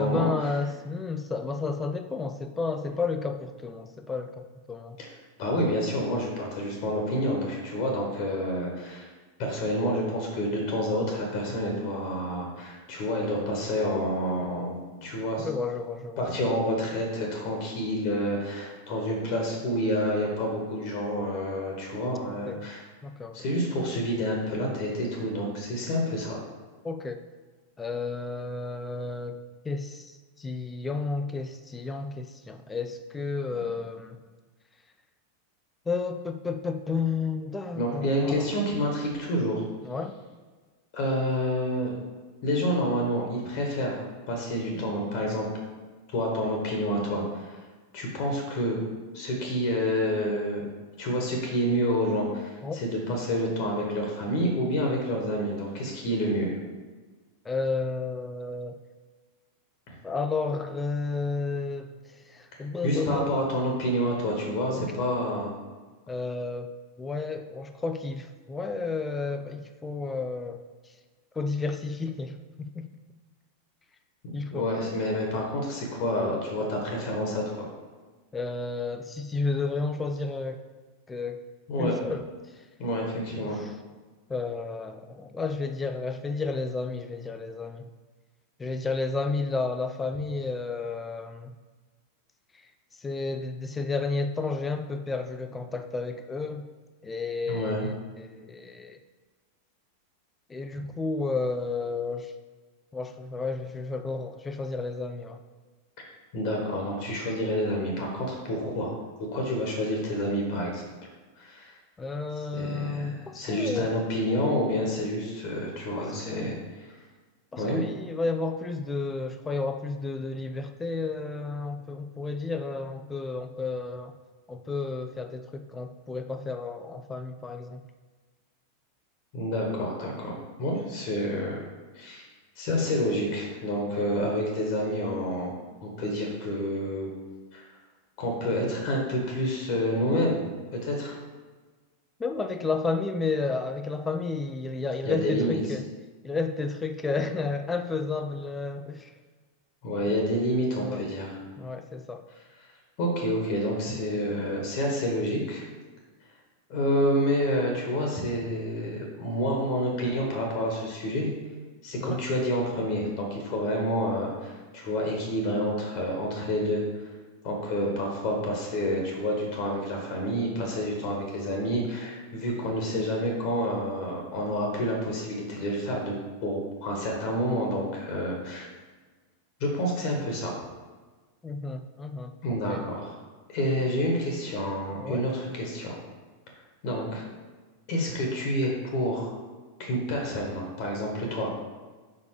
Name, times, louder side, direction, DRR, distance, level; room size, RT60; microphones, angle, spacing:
voice 1, 0.0-5.0 15.4-16.4 22.3-22.6 23.0-23.4 26.8-27.2 27.8-34.2 35.9-38.5 39.8-40.2 52.6-52.8 57.4-58.8 60.0-63.4 64.7-64.9 66.1-70.6 71.3-72.9 74.3-74.7 78.3-80.6 81.1-81.4 81.8-82.2 83.4-83.8 84.3-87.9 88.6-91.5 93.0-96.7 97.0-99.0 100.5-102.3 102.9-105.4 112.0-113.9 116.0-116.6 117.5-124.1 124.5-127.8 142.2-145.9 146.2-149.1 150.8-151.0 151.6-152.3 162.0-162.2 181.4-182.3 182.7-182.9 185.0-185.3, left 4 dB, 15° left, 7 dB, 0.6 m, -32 dB
voice 2, 5.4-9.0 9.4-15.5 16.2-22.8 23.3-26.4 33.5-33.6 37.7-39.6 40.9-42.0 42.4-45.5 46.1-47.6 47.9-48.8 49.1-50.7 51.0-56.5 59.9-60.0 62.8-65.5 74.5-77.7 81.7-82.0 82.8-83.6 97.5-97.9 106.3-110.8 111.4-111.7 112.6-116.5 116.8-116.9 117.6-117.8 129.3-130.3 130.6-131.6 131.9-132.3 132.6-135.5 135.8-137.1 137.5-137.6 138.2-141.2 145.0-145.6 149.8-151.3 153.0-155.7 156.7-161.3 161.8-166.8 167.4-176.2 176.4-178.7 179.6-180.5 182.4-183.1 183.5-185.9 186.8-187.2 187.9-189.4 189.8-191.5, equal, 45° left, 0 dB, 1.5 m, -28 dB
5.3 x 5.1 x 4.8 m, 1.3 s
figure-of-eight pair, 90°, 0 cm